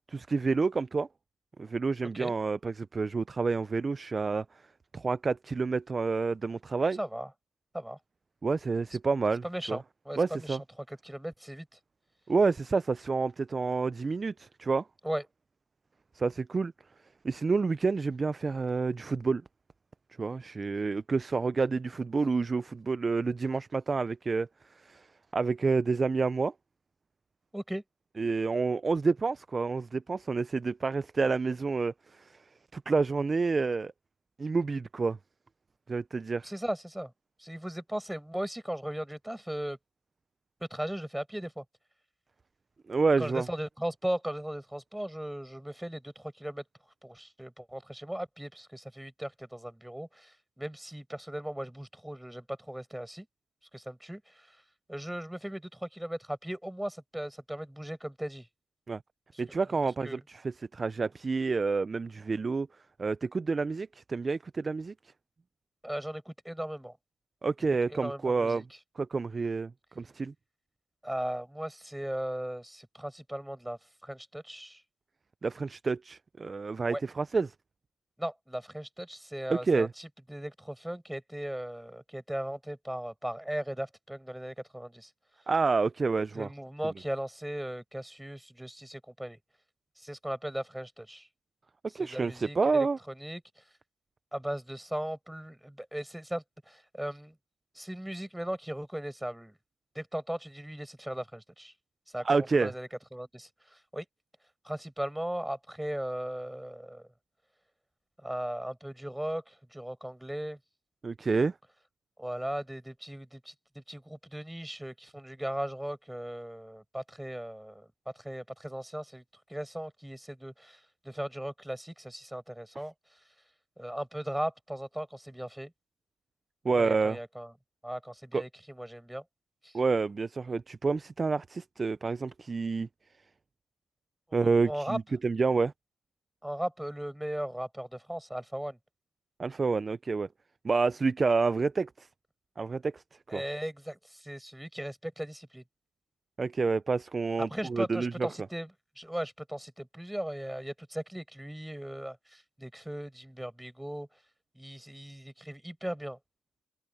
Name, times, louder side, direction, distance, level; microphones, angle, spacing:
voice 1, 0.1-1.1 1.6-4.4 4.9-7.0 8.4-9.4 9.7-9.8 10.2-10.6 12.3-14.8 16.1-16.7 17.2-19.4 20.2-24.5 24.9-25.0 25.3-26.5 28.2-31.9 32.2-32.3 32.7-33.9 34.4-35.2 35.9-36.5 42.9-43.5 58.9-59.0 59.4-62.7 63.0-64.9 67.4-68.6 69.0-70.3 75.4-77.5 79.5-79.9 85.5-86.5 91.9-93.0 102.2-102.7 111.0-111.5 126.6-127.2 128.3-128.4 129.7-132.9 134.3-135.7 139.4-140.3 140.6-142.1 142.6-143.0 143.3-143.4 146.4-148.3, right 4 dB, 30° right, 0.5 m, -28 dB
voice 2, 2.0-2.3 7.0-7.3 7.7-8.0 9.4-11.7 15.0-15.2 27.5-27.8 36.4-37.1 37.4-39.8 40.6-41.6 43.2-46.6 47.0-53.3 53.7-54.6 54.9-58.5 59.3-59.4 59.7-59.8 60.0-60.2 65.8-67.0 67.9-68.6 71.0-74.8 76.8-77.0 78.2-85.1 86.3-89.4 90.0-91.3 91.9-93.4 94.3-97.3 97.7-99.6 99.9-101.7 102.1-104.1 104.6-107.1 108.2-110.6 112.2-117.9 118.1-119.2 119.5-120.8 121.0-122.9 123.8-125.7 126.8-127.5 127.8-129.2 129.6-129.7 134.4-135.0 136.4-138.8 143.3-145.6 147.5-148.7 149.0-154.1 154.6-156.2, right 1 dB, 5° right, 8.0 m, -37 dB
cardioid pair, 90°, 0 cm